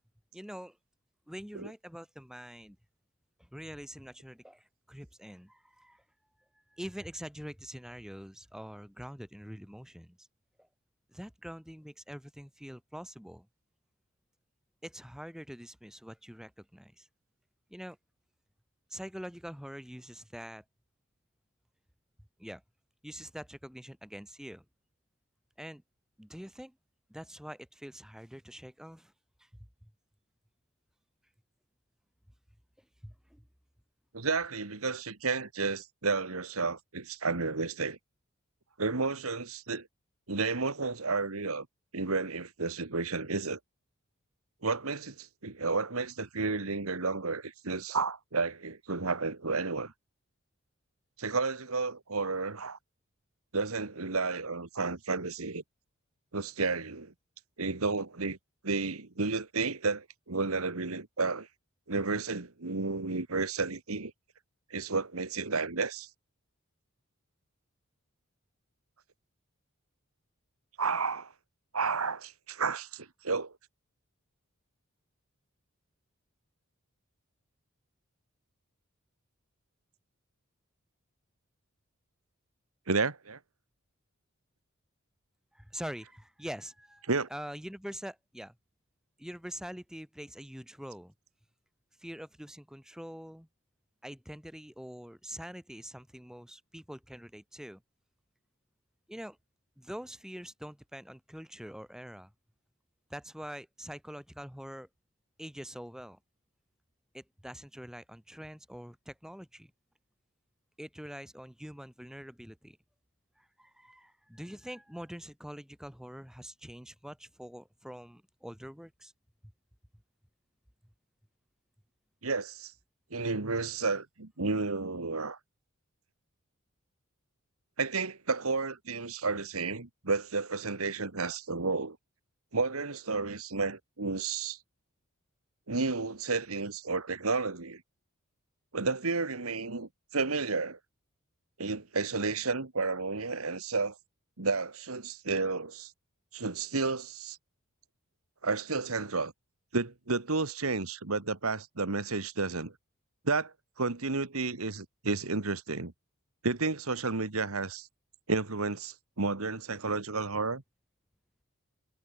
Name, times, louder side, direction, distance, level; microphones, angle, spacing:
voice 1, 0.3-0.8 1.3-2.8 3.5-6.0 6.7-10.2 10.6-10.7 11.1-13.5 14.8-17.1 17.7-18.0 18.9-20.6 22.4-22.6 23.0-24.6 25.6-25.8 26.2-26.7 27.1-29.1 33.0-33.4 85.5-88.5 89.2-91.1 92.0-93.5 94.0-97.8 99.1-99.4 99.8-102.3 103.1-104.9 105.4-106.2 107.1-109.7 110.8-112.8 113.4-119.1, equal, 5° right, 1.8 m, -45 dB
voice 2, 34.1-38.0 38.8-39.9 40.3-41.7 41.9-43.6 44.6-49.9 51.2-52.8 53.5-55.6 56.3-57.1 57.6-58.4 58.6-61.5 61.9-64.1 64.7-66.1 70.8-71.3 71.7-73.5 82.9-83.4 87.1-87.3 122.2-122.7 123.1-125.4 127.8-132.0 132.5-134.6 135.7-137.8 138.7-140.8 141.6-144.0 144.4-145.9 146.3-147.4 148.4-149.3 149.7-152.7 153.2-155.9 156.4-157.9 158.3-160.6, right 4 dB, 85° right, 1.7 m, -32 dB
head